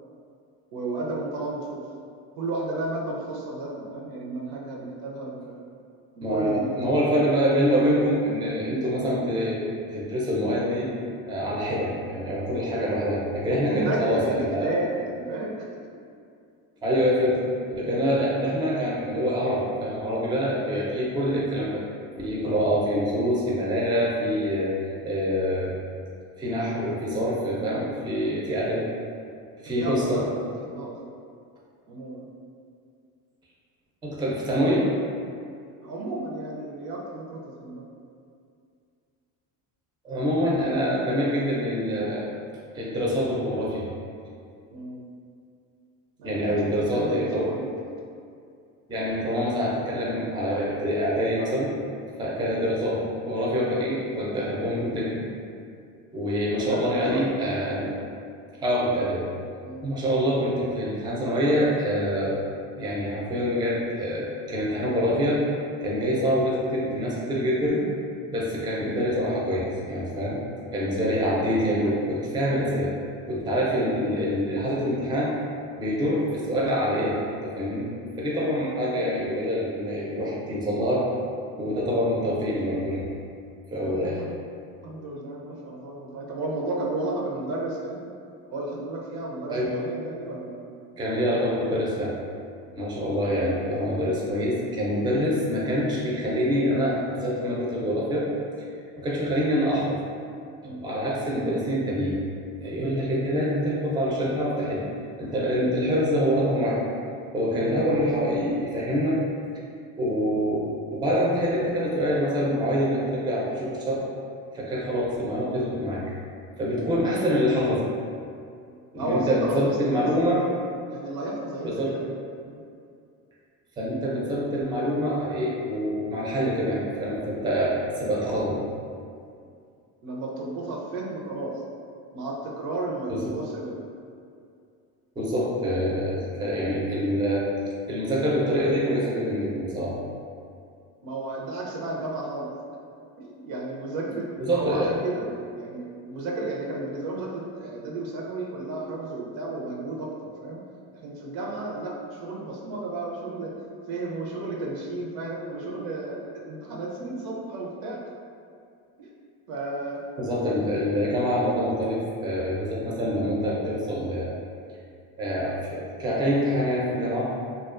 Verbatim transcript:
و- وادب وطلع مخصوص. كل واحده لها ماده مختصه بذاتها، فاهم يعني، بمنهجها بكتابها بك... بكل ما ما هو مميزاتها. الفرق بقى بيننا وبينكم ان انتوا مثلا بت- بتدرسوا المواد دي آه، على حدة، يعني او كل حاجة لوحدها، لكن احنا كان محتاج خلاص يعني انت. تتقال يعني، فاهم. ايوه ايوه فهمت. لكن أنا- احنا كان اللي هو عربي، فاهم؟ عربي بقى بيبقى فيه كل الكلام ده، في قراءة، في نصوص، في بلاغة، في آه، في نحو، في صرف، فاهم؟ في في أدب، في في اكتر قصة. ماده بتحبها اصلا عموما؟ أكتر في ثانوي. عموما يعني ايه اكتر ماده كنت بتحبها؟ عموما أنا بميل جدا للدراسات والجغرافيا، مم. يعني يعني لو كانت الدراسات مختلفه طبعا عنك. يعني طالما مثلا هتتكلم على ابتدائي إعدادي مثلا، فكانت الدراسات جغرافيا وتاريخ كنت بحبهم جدا جدا. وما شاء الله ادبي صح؟ يعني اه آه، كنت أدبي. مم. ما شاء الله كنت في امتحان ثانوية آه يعني حرفيا بجد آه كان امتحان الجغرافيا كان جاي صعب بناس كتير ناس كتير جدا، بس كان بالنسبة لي صراحة كويس يعني، فاهم؟ كان بالنسبة لي عديت يعني، وكنت فاهم الأسئلة، كنت عارف ال- اللي حاطط الامتحان بيدور في السؤال على إيه، أنت فاهمني؟ فدي طبعا حاجة إيجابية إن الواحد يوصل لها، وده طبعا توفيق من ربنا في الأول طب والآخر. الحمد لله، ما شاء الله والله. طب هو الموضوع كان له علاقه بالمدرس يعني؟ هو اللي حط لك فيها مدرس أيوة، معين يعني ولا؟ كان ليه علاقة بالمدرس فعلا. ما شاء الله يعني هو مدرس كويس، كان مدرس ما كانش بيخليني ان انا بالذات في ماده الجغرافيا ما كانش بيخليني ان انا احفظ مم. على عكس المدرسين التانيين. يقول لك انت لازم تحفظ علشان تعرف تحل، انت انت الحفظ هو رقم واحد. هو كان الاول يحاول يفهمنا و... وبعد ما تحل انت كذا سؤال مثلا وعايز انك ترجع تشوف الشرح، فكان خلاص المعلومه بتثبت معاك، فبتكون احسن من اللي حفظ، لا ان هو انت الصراحه هو بتثبت احسن احسن المعلومه. حاجه، يعني اللي هيحفظ هينسى بالظبط. كده. فانت بتثبت المعلومه على ايه ومع الحل كمان، فاهم؟ فانت ثبات خطوه. لما بتربطها في فهم خلاص، مع التكرار بز- الموضوع ثابت. بالظبط آه، ف- يعني ال- المذاكره بالطريقه دي كويسه جدا جدا بصراحه. ما هو ده عكس بقى الجامعه خالص. يعني مذاكره، ما بالظبط هو عشان آه، كده يعني مذاكره، يعني كان بالنسبه لي مذاكره اعدادي وثانوي كلها حفظ وبتاع ومجهود اكتر، فاهم. لكن في الجامعه لا، شغل بصمجه بقى وشغل فهم وشغل تنشين، فاهم، وشغل امتحانات سنين سابقه وبتاع. ف بالظبط ال- الجامعه الوضع مختلف آه، بالذات مثلا لما انت بتوصل آه، في- كاي امتحان يعني في الجامعه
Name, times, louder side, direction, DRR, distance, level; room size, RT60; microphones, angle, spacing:
voice 1, 0.7-1.8 2.3-5.6 6.2-6.8 13.5-15.6 29.6-31.0 31.9-32.2 35.8-37.8 44.7-45.0 46.2-47.7 56.6-57.2 59.6-59.9 83.7-84.4 84.8-88.0 88.5-90.7 92.6-92.9 100.6-100.9 103.0-103.1 107.4-107.6 110.0-110.1 118.9-120.5 120.9-122.1 122.4-122.6 130.0-131.6 132.1-133.7 136.3-136.4 141.0-142.5 143.2-145.3 145.6-150.6 151.0-153.6 153.9-158.0 159.0-159.1 159.5-160.0, right 2 dB, 70° right, -3 dB, 0.6 m, -33 dB
voice 2, 6.2-10.9 11.3-14.7 16.8-21.8 22.2-25.8 26.4-28.9 29.6-30.2 34.0-34.9 40.0-42.3 42.7-43.9 46.2-47.5 48.9-51.7 52.2-55.3 56.1-57.9 58.6-59.3 59.8-62.4 62.8-65.5 65.8-67.9 68.3-70.4 70.7-72.9 73.3-75.3 75.8-77.9 78.2-81.1 81.6-83.0 83.7-84.2 89.5-89.7 91.0-92.1 92.8-98.3 99.0-100.0 100.6-102.2 102.6-104.9 105.2-106.8 107.3-109.3 110.0-114.0 114.5-116.0 116.6-117.9 118.9-120.4 121.6-122.0 123.8-128.6 133.1-133.3 135.2-137.5 137.9-140.0 144.4-144.9 160.2-164.3 165.2-167.3, equal, 10° right, -5 dB, 0.4 m, -25 dB
2.4 x 2.3 x 2.4 m, 2.3 s
supercardioid pair, 90°, 38 cm